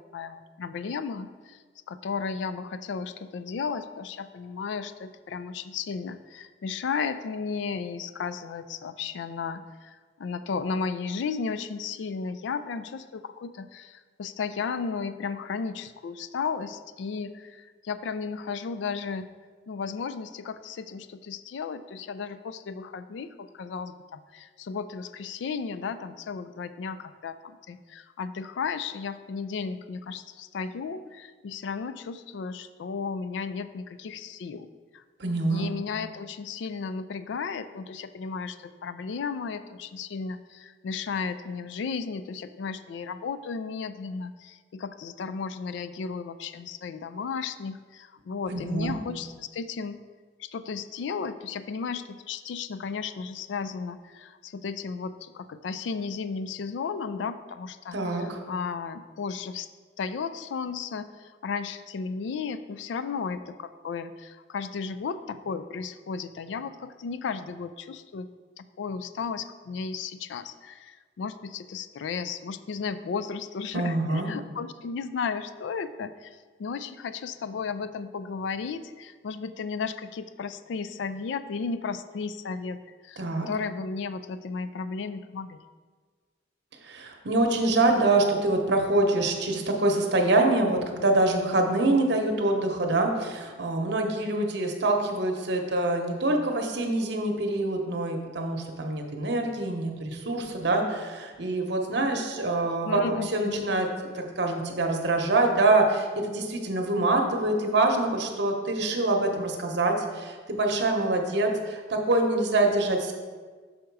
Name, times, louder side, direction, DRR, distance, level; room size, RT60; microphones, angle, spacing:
voice 1, 0.1-1.6 1.9-19.3 19.7-34.7 34.9-35.0 35.5-50.0 50.4-59.7 60.0-68.3 68.6-82.8 83.0-85.6 102.8-103.7, left 5 dB, 70° left, 12 dB, 0.3 m, -34 dB
voice 2, 35.2-35.7 48.5-48.9 57.9-58.4 73.7-74.3 83.2-83.5 86.8-103.9 104.1-113.1, right 2 dB, 65° right, 3 dB, 0.9 m, -25 dB
6.4 x 4.7 x 4.6 m, 1.5 s
head